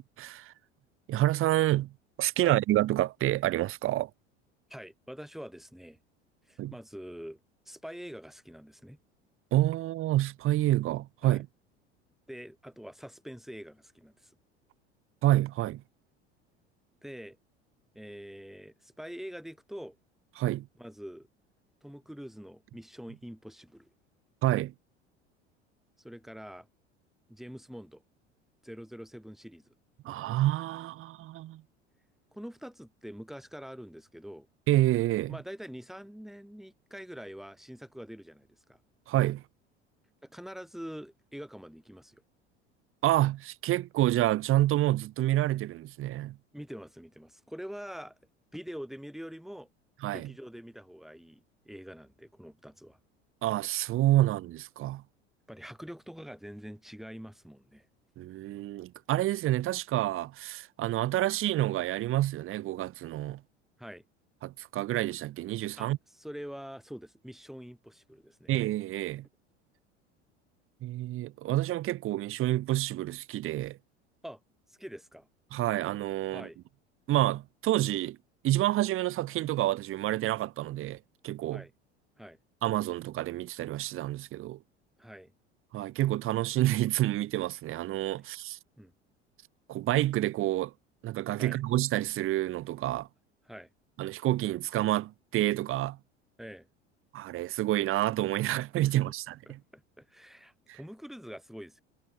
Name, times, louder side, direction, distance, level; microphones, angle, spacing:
voice 1, 0.2-0.5 1.1-1.9 2.2-4.1 6.6-6.7 9.5-11.5 15.2-15.8 20.4-20.7 24.4-24.7 30.0-31.6 34.7-35.4 39.1-39.4 43.0-46.4 50.0-50.3 53.4-55.0 58.2-63.4 64.4-66.0 68.5-69.3 70.8-73.8 75.5-76.5 77.1-78.2 78.4-81.6 82.6-84.6 85.7-88.6 89.7-90.7 91.0-93.1 94.0-96.0 97.1-99.6 100.7-100.8, right 15 dB, 40° right, 1.2 m, -28 dB
voice 2, 4.7-6.0 6.5-7.4 7.7-9.0 11.2-11.4 12.3-14.3 17.0-17.4 17.9-20.0 20.8-21.3 21.8-23.9 26.0-26.7 27.3-28.0 28.6-29.7 32.3-34.5 35.3-38.8 40.3-42.2 46.5-48.2 48.5-49.7 50.1-53.0 55.5-57.9 63.8-64.0 65.8-68.5 74.2-74.4 74.7-75.3 76.3-76.6 81.5-81.7 82.2-82.4 85.0-85.3 88.8-88.9 91.4-91.6 93.5-93.7 96.4-96.7 98.9-99.1 99.5-101.8, equal, ahead, 5.6 m, -45 dB
figure-of-eight pair, 70°, 34 cm